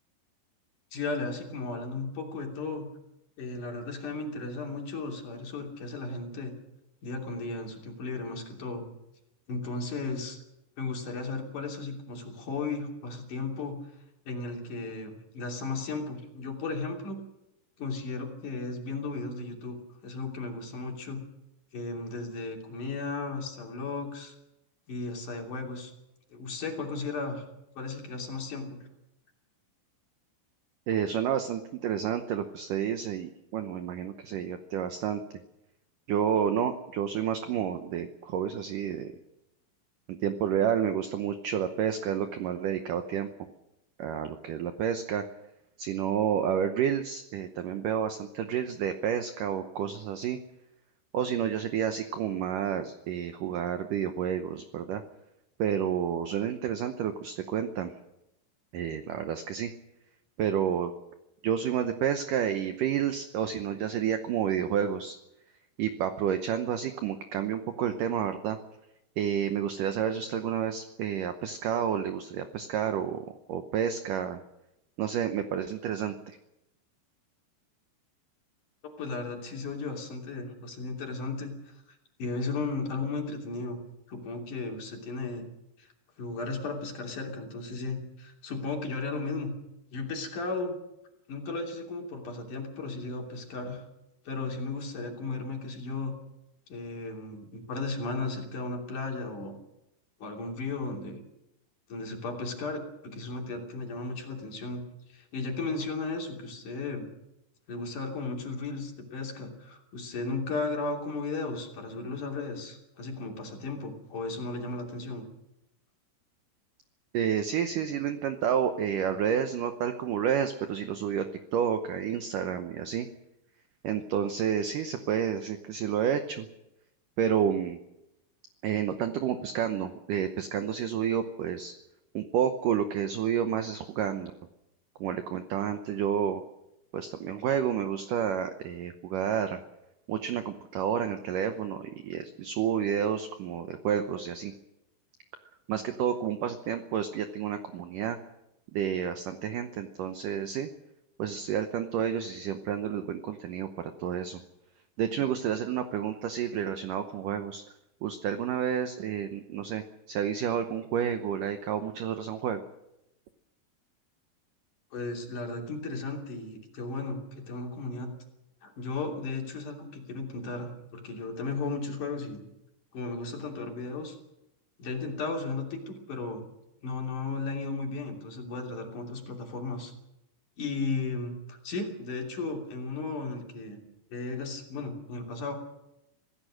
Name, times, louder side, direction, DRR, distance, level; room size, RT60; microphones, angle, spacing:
voice 1, 0.9-2.9 3.4-6.5 7.0-8.8 9.5-10.4 10.8-13.8 14.3-17.2 17.8-19.8 20.0-21.2 21.7-24.4 24.9-25.9 26.3-27.4 27.8-28.8 78.8-81.7 82.2-83.8 84.1-85.5 85.8-85.9 86.2-89.5 89.9-90.8 91.3-93.8 94.3-96.1 96.7-99.6 100.2-101.2 101.9-104.8 105.1-107.1 107.7-115.3 164.9-168.1 168.6-172.4 172.9-174.2 174.8-176.5 176.8-179.9 180.6-183.8 184.1-185.5, left 3 dB, 50° left, 0 dB, 4.2 m, -35 dB
voice 2, 30.9-35.4 36.1-39.1 40.1-43.3 44.0-45.2 45.8-50.4 51.1-55.0 55.6-57.9 58.7-59.7 60.4-60.9 61.4-65.2 65.8-68.6 69.2-74.4 75.0-76.4 117.1-121.3 121.5-123.1 123.8-126.5 127.2-127.8 128.6-131.7 132.1-134.3 135.0-136.4 136.9-139.6 140.1-144.5 145.7-148.2 148.7-150.7 151.2-154.4 155.0-157.6 158.0-162.6, right 8 dB, 80° right, 8 dB, 1.9 m, -30 dB
26.0 x 16.5 x 6.4 m, 0.89 s
omnidirectional pair, 5.1 m